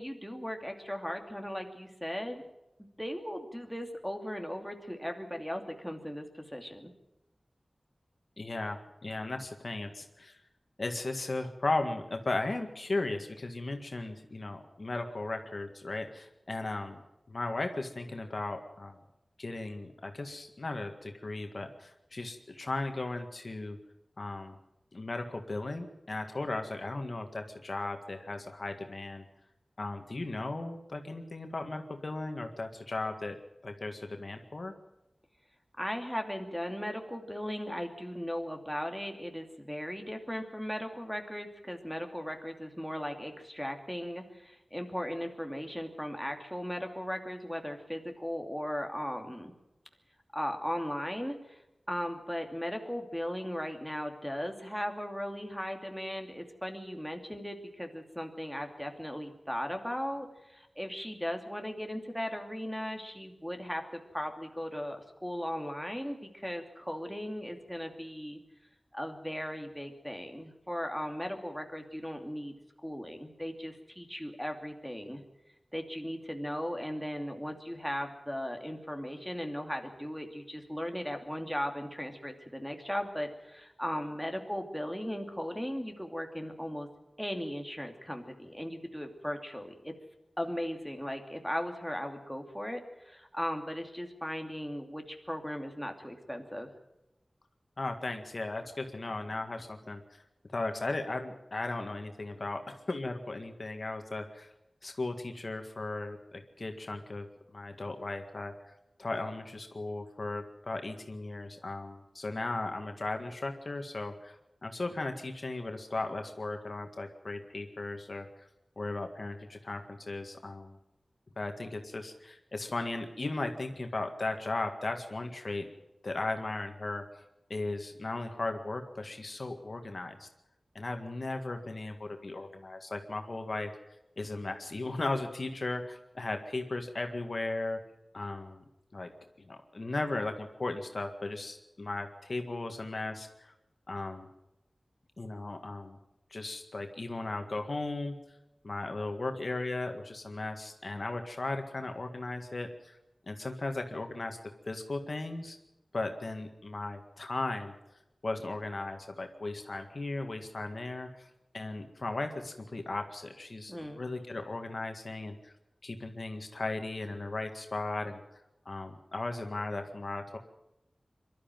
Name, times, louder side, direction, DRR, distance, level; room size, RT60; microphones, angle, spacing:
voice 1, 0.0-2.4 2.8-6.9 35.8-49.5 50.3-51.6 51.9-68.4 68.9-72.5 72.8-75.2 75.7-86.9 87.2-89.9 90.4-96.7 163.7-164.0, equal, ahead, 3 dB, 2.6 m, -37 dB
voice 2, 8.4-10.4 10.8-17.0 17.3-19.0 19.4-23.8 24.2-24.6 24.9-29.3 29.8-33.4 33.6-34.7 97.8-100.2 100.5-104.5 104.8-108.5 109.0-118.5 118.8-120.8 121.4-125.7 126.0-127.0 127.5-130.3 130.8-133.7 134.2-137.8 138.1-138.6 138.9-139.1 139.4-143.5 143.9-144.3 145.2-146.0 146.3-148.2 148.6-153.0 153.3-155.6 155.9-157.7 158.2-161.3 161.5-165.5 165.8-168.2 168.7-170.4, left 2 dB, 60° left, 5 dB, 1.8 m, -36 dB
23.0 x 13.0 x 9.1 m, 0.92 s
wide cardioid pair, 60°, 0 cm